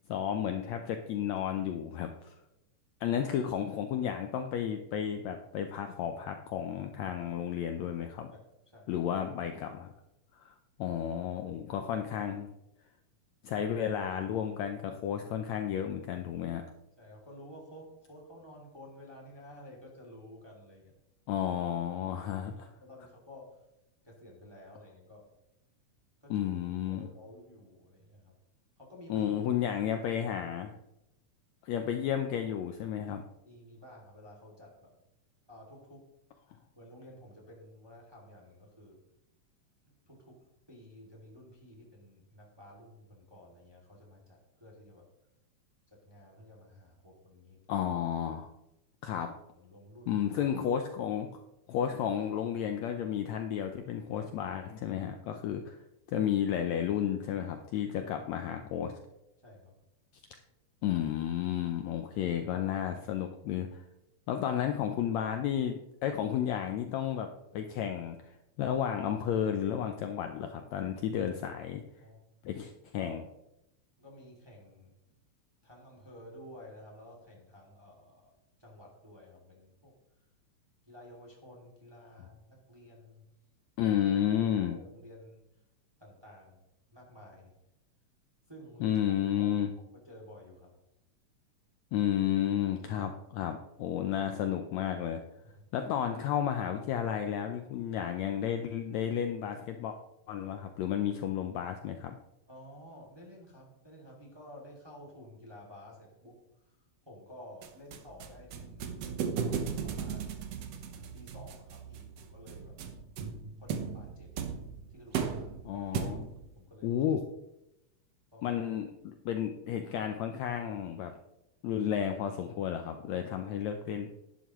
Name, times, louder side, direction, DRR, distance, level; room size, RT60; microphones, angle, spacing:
voice 1, 0.1-2.3 3.0-8.3 8.9-9.9 10.3-10.5 10.8-12.5 13.4-16.6 21.3-22.5 26.3-27.1 29.1-30.7 31.6-33.2 47.7-48.5 49.0-49.3 50.1-51.3 51.7-55.8 56.1-59.0 60.8-63.8 64.3-71.8 72.4-73.2 83.8-84.8 88.8-89.7 91.9-95.2 95.7-99.9 100.3-102.1 115.6-116.3 116.8-117.2 118.4-121.1 121.6-124.1, left 9 dB, 75° left, 6 dB, 1.7 m, -32 dB
voice 2, 10.8-11.9 17.0-20.9 22.4-23.6 24.0-25.3 26.2-28.4 28.8-29.3 29.7-30.0 33.4-34.9 35.5-36.1 36.7-39.0 40.1-45.1 45.9-47.8 49.6-50.5 59.4-59.8 72.0-72.2 72.9-73.3 74.0-74.9 75.6-78.3 78.6-80.2 80.9-83.2 84.6-85.4 86.0-86.6 86.9-87.5 88.5-89.0 89.3-90.7 95.4-95.6 102.5-109.0 109.4-110.5 110.9-112.8 113.6-114.3 114.9-115.6 116.5-117.1 118.3-118.6, left 1 dB, 10° right, -1 dB, 1.8 m, -52 dB
sound 1, 107.6-116.5, right 6 dB, 65° right, 1.8 m, -37 dB
11.0 x 10.5 x 3.0 m, 0.86 s
omnidirectional pair, 3.7 m